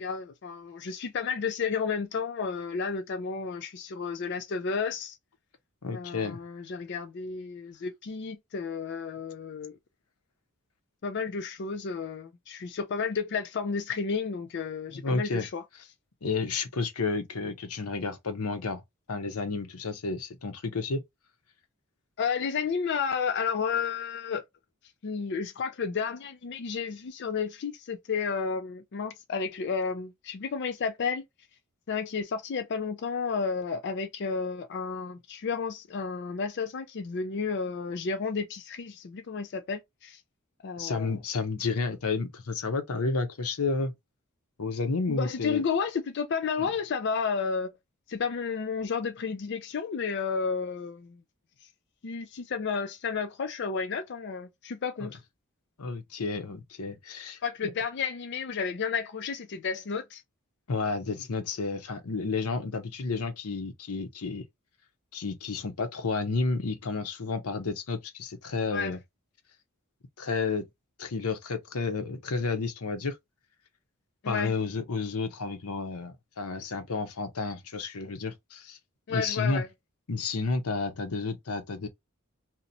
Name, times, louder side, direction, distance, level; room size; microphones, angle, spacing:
voice 1, 0.0-5.2 5.9-9.8 11.0-15.6 22.2-24.4 25.0-31.2 31.9-40.2 40.6-41.1 45.1-47.7 48.1-51.2 52.0-55.2 57.4-60.2 68.7-68.9 74.2-74.5 79.1-79.7, left 5 dB, 50° left, 0.4 m, -32 dB
voice 2, 5.8-6.4 14.9-15.5 16.2-18.8 19.1-21.0 40.8-43.9 44.6-45.6 46.6-46.7 55.0-55.1 55.8-57.4 60.7-64.4 65.1-69.0 70.2-70.7 71.0-73.2 74.3-78.8 79.1-79.6 80.1-81.9, left 4 dB, 90° left, 0.8 m, -31 dB
2.9 x 2.1 x 3.9 m
head